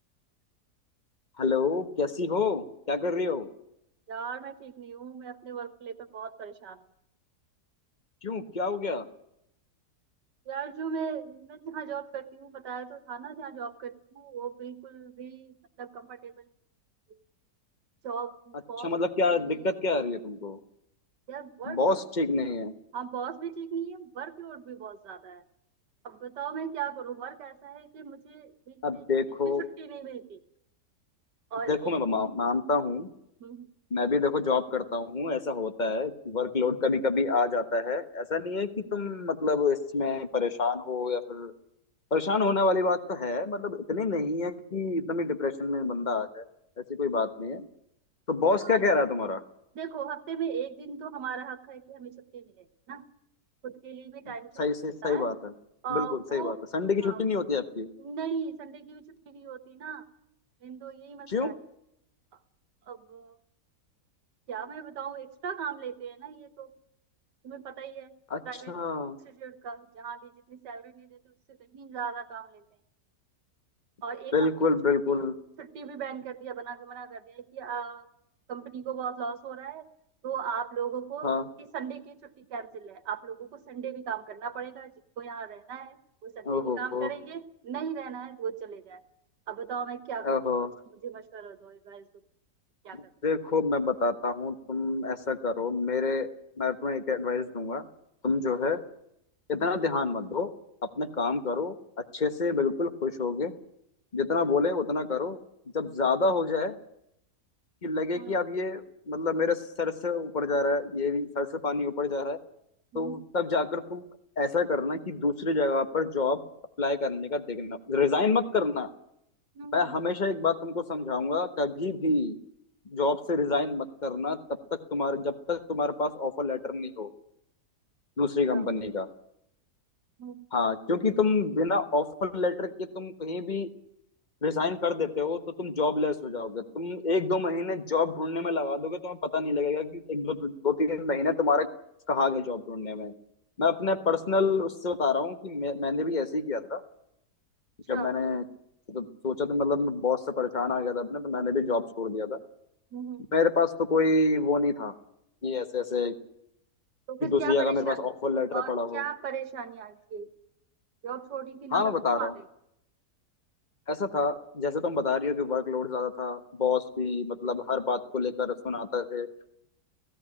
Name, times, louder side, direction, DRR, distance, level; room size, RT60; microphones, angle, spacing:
voice 1, 1.4-3.5 8.2-9.1 18.8-20.6 21.7-22.7 28.8-29.7 31.7-33.1 33.9-41.5 42.1-46.4 46.9-47.7 48.3-49.4 54.3-55.5 55.9-57.9 61.3-61.5 68.3-68.4 68.7-69.2 74.3-75.4 81.2-81.5 86.4-87.1 90.2-90.7 92.9-96.3 96.6-97.9 98.2-98.8 99.5-100.5 100.8-101.7 102.1-103.5 104.1-105.4 105.7-106.8 107.8-112.4 112.9-114.0 114.4-116.4 116.8-118.9 119.7-122.4 122.9-124.4 124.7-127.1 128.2-129.1 130.5-133.7 134.4-141.7 142.1-143.1 143.6-146.8 147.9-148.4 148.9-152.4 153.3-154.9 155.4-156.1 157.2-159.0 161.7-162.3 163.9-169.3, left 3 dB, 30° left, 9 dB, 1.3 m, -28 dB
voice 2, 4.1-6.9 10.5-16.5 18.0-18.9 19.3-19.6 21.3-22.0 22.9-25.4 26.0-29.0 29.5-30.4 31.5-31.9 32.2-32.3 33.4-33.7 48.6-48.8 49.8-53.1 53.6-54.7 55.0-55.3 55.8-56.6 57.0-57.2 58.0-60.1 60.6-61.5 62.9-63.4 64.5-66.7 67.4-68.1 68.5-68.7 69.2-72.6 74.0-74.5 75.6-78.1 78.5-79.9 80.2-81.3 81.6-89.0 89.5-90.4 91.0-92.1 92.8-93.0 108.1-108.3 112.9-113.2 119.6-120.0 128.5-128.6 130.2-130.5 147.9-148.1 152.9-153.2 157.1-158.0 158.5-160.3 161.0-162.3, right 7 dB, 85° right, 10 dB, 2.0 m, -38 dB
16.5 x 16.5 x 9.8 m, 0.79 s
omnidirectional pair, 1.8 m